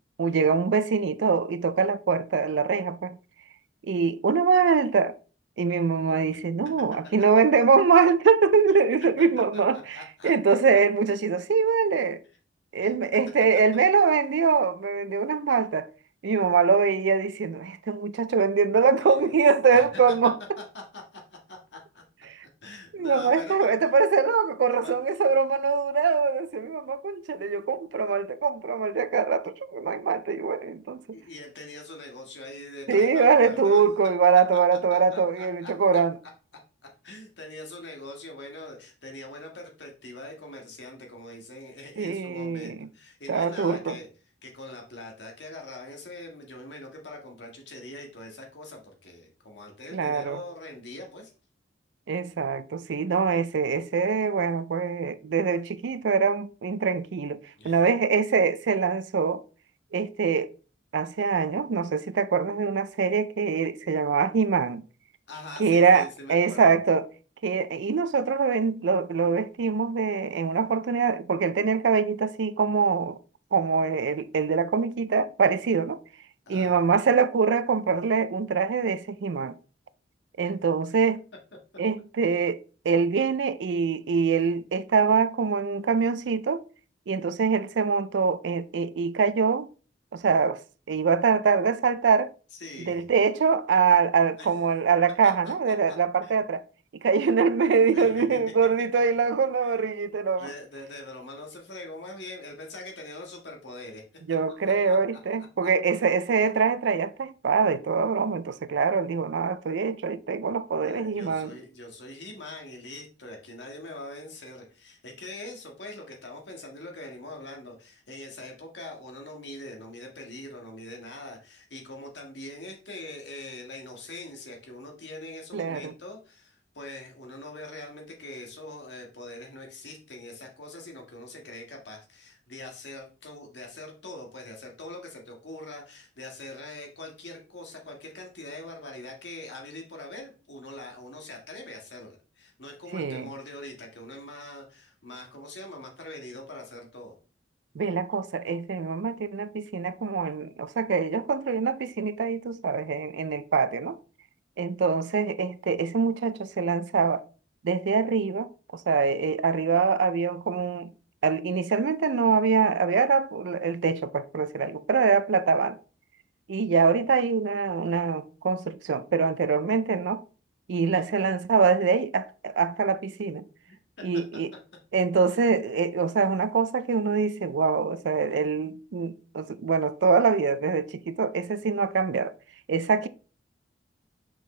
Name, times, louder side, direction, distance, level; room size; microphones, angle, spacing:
voice 1, 0.2-3.2 3.8-5.1 5.6-10.0 10.2-12.2 12.7-15.9 16.2-20.4 22.3-22.4 22.9-31.0 32.9-36.2 42.0-42.9 43.3-44.0 49.9-50.4 52.1-57.4 57.6-59.4 59.9-60.5 60.9-64.8 65.6-67.1 67.4-73.2 73.5-76.0 76.5-79.6 80.4-81.2 81.8-82.6 82.8-86.6 87.1-89.7 90.1-90.6 90.9-92.3 92.8-96.6 97.0-100.5 104.3-111.5 125.5-125.9 142.9-143.3 147.8-154.0 154.6-157.2 157.6-160.9 161.2-165.8 166.5-170.2 170.7-173.4 174.0-174.5 174.9-182.3 182.7-183.1, right 5 dB, 80° right, 0.4 m, -23 dB
voice 2, 9.5-10.3 12.8-12.9 19.0-19.4 19.7-20.1 20.7-21.2 21.5-22.0 22.6-23.7 24.7-24.9 31.1-33.8 35.1-35.7 37.0-44.1 44.4-51.3 57.6-57.8 65.3-66.7 76.4-76.8 80.4-80.5 92.5-93.1 94.4-94.5 95.2-95.3 96.2-96.4 97.9-98.4 99.6-99.8 100.4-104.0 104.8-105.0 105.6-105.7 110.8-147.1 170.9-171.0 173.7-173.8 174.1-174.2, left 2 dB, 80° left, 1.6 m, -43 dB
6.1 x 5.1 x 3.2 m
head